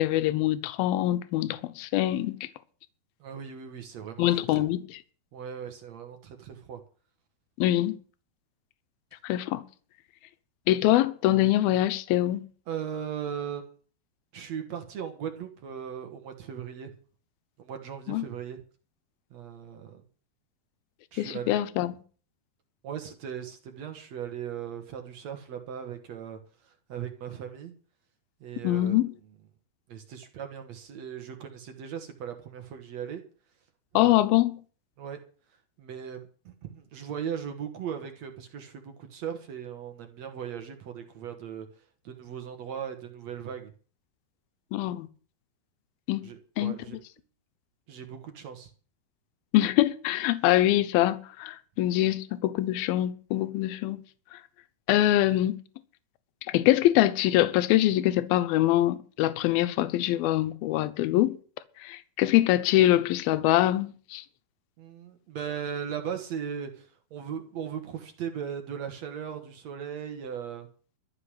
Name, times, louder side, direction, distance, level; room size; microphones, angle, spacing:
voice 1, 0.0-2.5 4.2-4.8 7.6-8.0 9.2-9.6 10.7-12.5 18.1-18.2 21.2-22.0 28.6-29.1 33.9-34.6 44.7-45.1 46.1-46.3 46.6-46.8 49.5-54.0 54.3-54.4 54.9-55.6 56.5-61.4 61.8-64.2, left 14 dB, 80° left, 2.7 m, -24 dB
voice 2, 3.2-4.6 5.3-6.8 12.7-13.6 14.3-16.9 17.6-18.6 19.3-20.0 21.1-21.6 22.8-27.7 28.4-29.0 29.9-33.2 33.9-34.2 35.0-35.2 35.8-41.7 42.0-43.7 46.2-47.0 47.9-48.7 64.8-70.7, right 8 dB, 60° right, 2.1 m, -38 dB
13.0 x 6.9 x 9.8 m
omnidirectional pair, 4.5 m